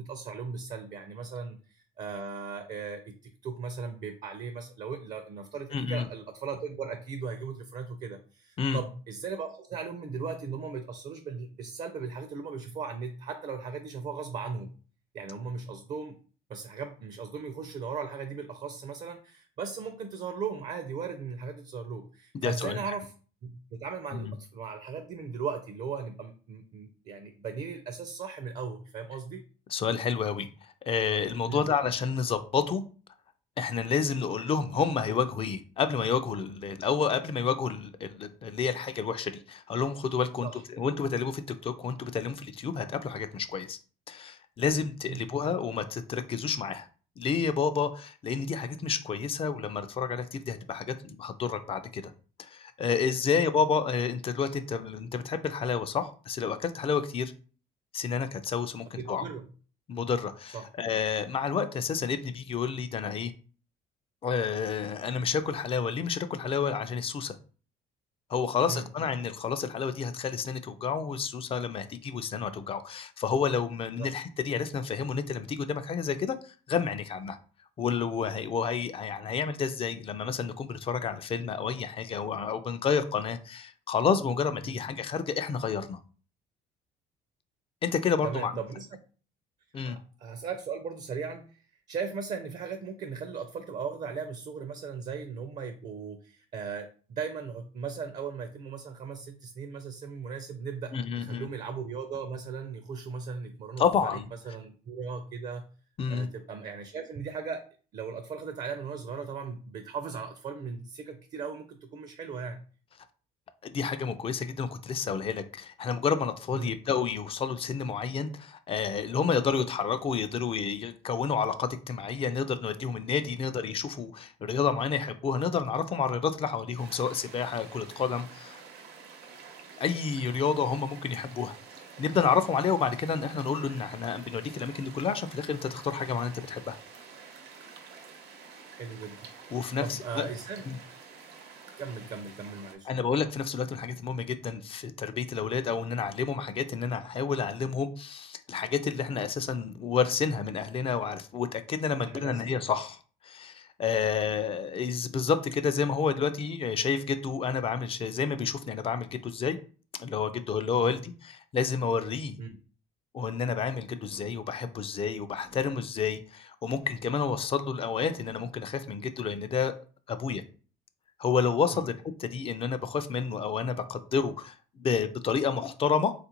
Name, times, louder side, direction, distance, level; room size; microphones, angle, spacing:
voice 1, 0.0-14.7 15.1-16.2 16.5-23.1 23.4-29.4 31.5-31.7 40.4-40.6 45.1-45.3 59.0-59.5 60.5-60.7 68.7-68.9 74.0-74.1 84.6-84.8 88.2-88.9 89.9-103.8 104.1-105.7 106.1-107.6 107.9-112.6 116.5-116.8 138.7-139.2 139.8-140.7 141.8-142.9 151.9-152.4 160.8-161.0 162.4-162.6 171.7-171.9, right 5 dB, 45° right, 0.5 m, -37 dB
voice 2, 5.7-6.1 8.6-8.8 22.3-22.8 24.1-24.3 29.7-32.8 33.6-43.8 44.1-46.9 47.2-52.1 52.4-57.3 57.9-59.2 59.9-63.3 64.2-67.4 68.3-77.4 77.8-86.0 87.8-88.5 89.7-90.0 100.9-101.5 103.8-104.3 106.0-106.3 113.6-128.6 129.8-131.6 132.0-136.8 139.5-140.3 140.7-140.8 142.9-159.6 160.0-162.4 163.1-169.7 170.1-170.4 171.2-176.1, left 6 dB, 35° left, 0.4 m, -30 dB
sound 1, 126.8-142.7, right 5 dB, 75° right, 0.7 m, -49 dB
sound 2, 164.0-164.6 165.4-166.0 166.8-167.3 168.2-168.7, left 2 dB, 60° left, 0.8 m, -55 dB
3.6 x 2.4 x 2.9 m
cardioid pair, 110°, 17 cm